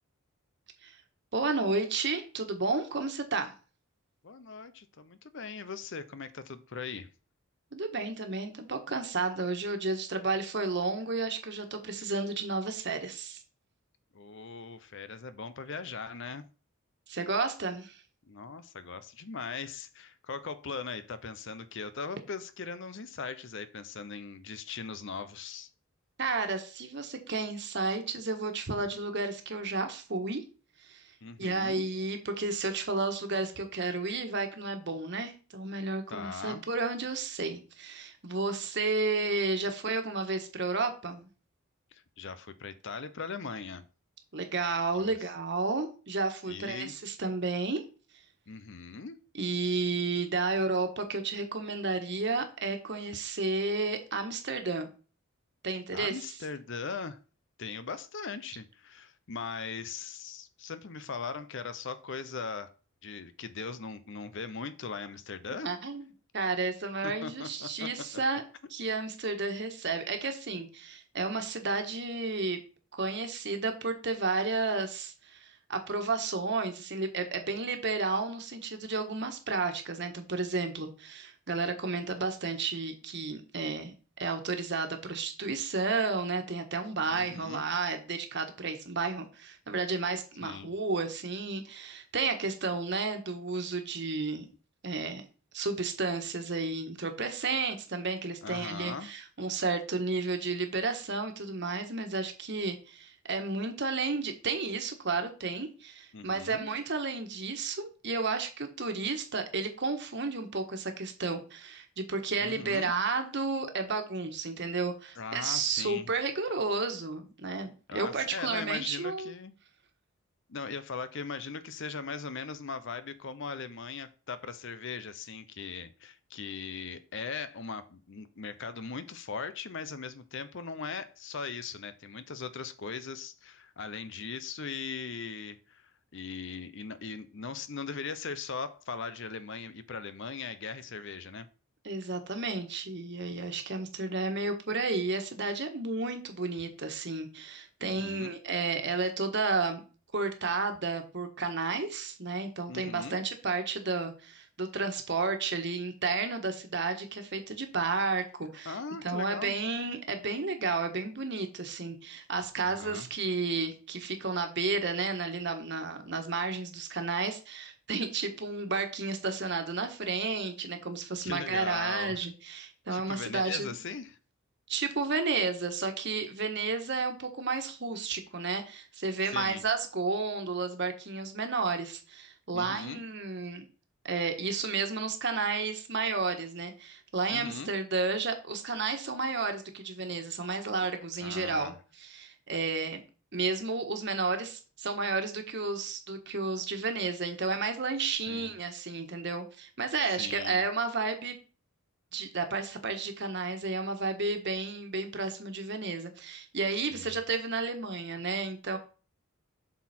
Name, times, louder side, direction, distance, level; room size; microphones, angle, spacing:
voice 1, 1.3-3.5 7.7-13.4 17.1-18.0 26.2-30.4 30.8-31.0 31.4-41.3 44.3-47.8 49.3-54.9 55.6-56.2 65.6-66.1 66.3-68.4 68.7-72.6 72.9-83.9 84.2-94.5 94.8-95.2 95.5-119.3 141.8-149.8 150.1-158.8 159.0-173.7 174.7-183.7 184.0-193.0 193.3-201.4 202.1-208.8, right 4 dB, 55° right, 1.4 m, -32 dB
voice 2, 4.2-7.1 14.1-16.5 18.3-25.7 31.2-31.8 36.1-36.6 41.9-43.9 45.0-45.1 46.5-46.9 48.5-49.2 55.9-57.2 57.6-62.7 63.0-65.7 67.0-67.9 87.1-87.6 90.4-90.7 98.4-99.1 106.1-106.7 112.4-112.9 115.2-116.1 117.9-119.5 120.5-141.5 147.8-148.3 152.7-153.2 158.6-159.6 162.6-163.1 171.2-172.2 172.9-174.2 179.3-179.6 182.5-183.0 187.3-187.7 191.2-191.8 198.3-198.5 200.1-200.6 206.9-207.2, left 5 dB, 60° left, 0.7 m, -39 dB
7.8 x 6.3 x 4.4 m
head